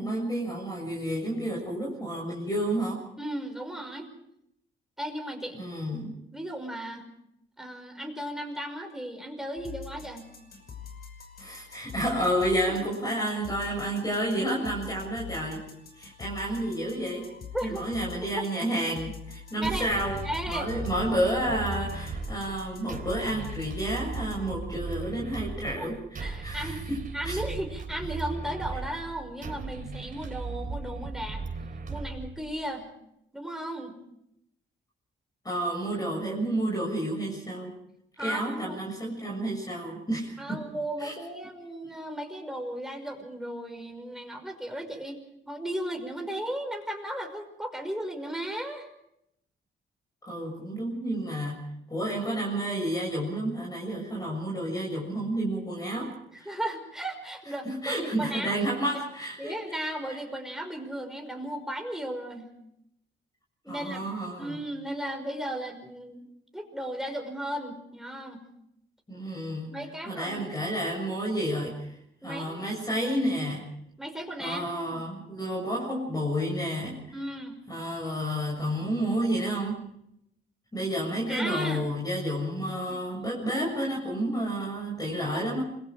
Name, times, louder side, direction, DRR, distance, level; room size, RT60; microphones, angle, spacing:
voice 1, 0.0-3.1 5.5-6.1 11.4-15.6 16.0-17.3 17.6-20.2 20.5-27.4 35.4-37.7 38.2-40.6 41.0-41.1 50.3-51.6 51.9-56.5 57.6-59.5 63.7-64.6 69.1-69.7 70.1-72.0 72.2-73.6 74.4-77.2 77.7-79.8 80.7-85.6, right 1 dB, 20° left, -1 dB, 7.0 m, -30 dB
voice 2, 3.2-4.1 5.0-5.6 6.3-7.1 7.6-10.3 12.8-12.9 17.5-17.9 18.4-18.5 19.6-19.9 20.2-20.7 25.7-31.4 31.9-32.9 33.3-33.9 38.2-38.8 40.4-48.9 56.3-58.6 59.4-62.5 63.6-64.1 64.4-66.2 66.5-68.4 69.7-70.5 72.2-72.8 74.0-75.0 77.1-77.6 81.3-81.8 82.9-83.4 85.2-85.5, right 1 dB, ahead, 5 dB, 5.5 m, -35 dB
sound 1, 9.6-24.5, left 6 dB, 50° left, 6.2 m, -45 dB
sound 2, 19.6-32.6, right 3 dB, 45° right, 3.5 m, -37 dB
27.0 x 22.5 x 5.0 m, 0.78 s
cardioid pair, 90°, 20 cm